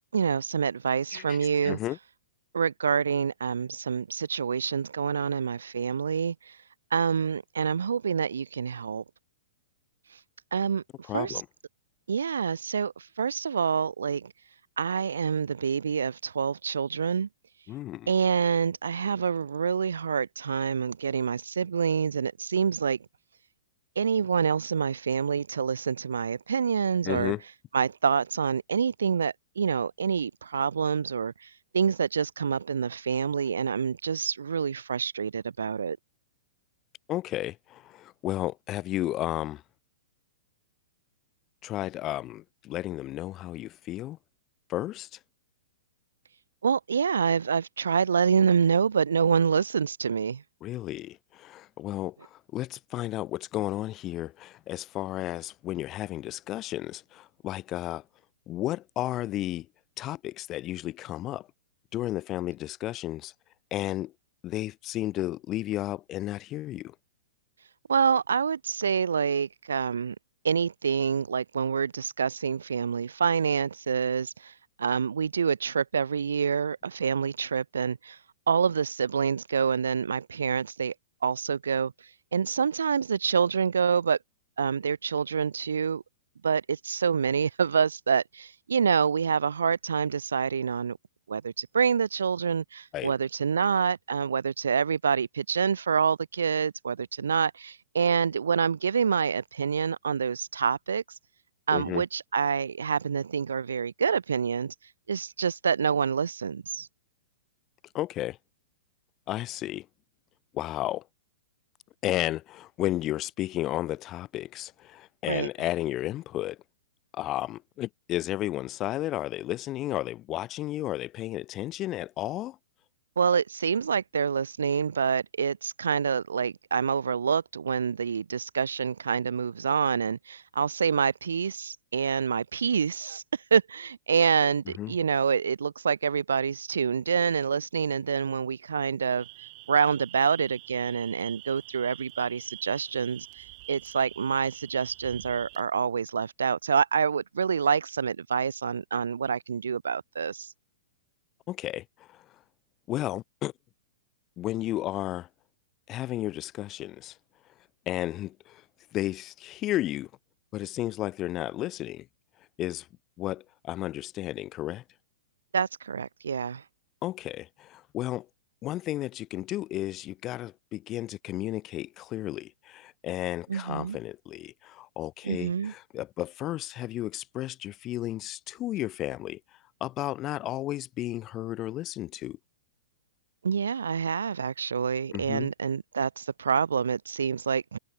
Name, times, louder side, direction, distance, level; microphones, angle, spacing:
voice 1, 0.1-1.8 2.5-6.6 6.9-9.0 10.5-10.8 11.1-11.4 12.1-14.3 14.8-17.3 18.1-23.0 24.0-27.3 27.7-36.0 46.6-50.4 67.9-70.2 70.4-74.5 74.8-78.2 78.5-80.9 81.2-81.9 82.3-84.2 84.6-86.0 86.4-91.0 91.3-101.0 101.7-104.7 105.1-106.9 115.3-115.5 123.2-133.2 133.5-139.2 139.7-150.5 165.5-166.6 173.5-174.0 175.2-175.7 183.4-187.8, right 6 dB, 75° right, 0.6 m, -27 dB
voice 2, 1.1-2.0 11.1-11.4 17.7-18.1 27.0-27.4 37.1-39.6 41.6-44.2 44.7-45.1 50.6-58.0 58.5-59.7 60.0-61.5 61.9-63.3 63.7-64.1 64.4-66.9 92.9-93.1 101.7-102.0 107.9-108.4 109.3-109.9 110.5-111.0 112.0-116.6 117.1-122.6 134.8-134.9 151.5-152.2 152.9-153.5 154.4-155.3 155.9-157.1 157.9-158.6 158.9-160.1 160.5-162.1 162.6-162.9 163.2-164.8 167.0-168.3 168.6-179.4 179.8-182.4 185.1-185.5, left 15 dB, 30° left, 1.1 m, -33 dB
sound 1, 139.2-145.6, right 40 dB or more, 40° right, 5.1 m, -47 dB
figure-of-eight pair, 110°, 0 cm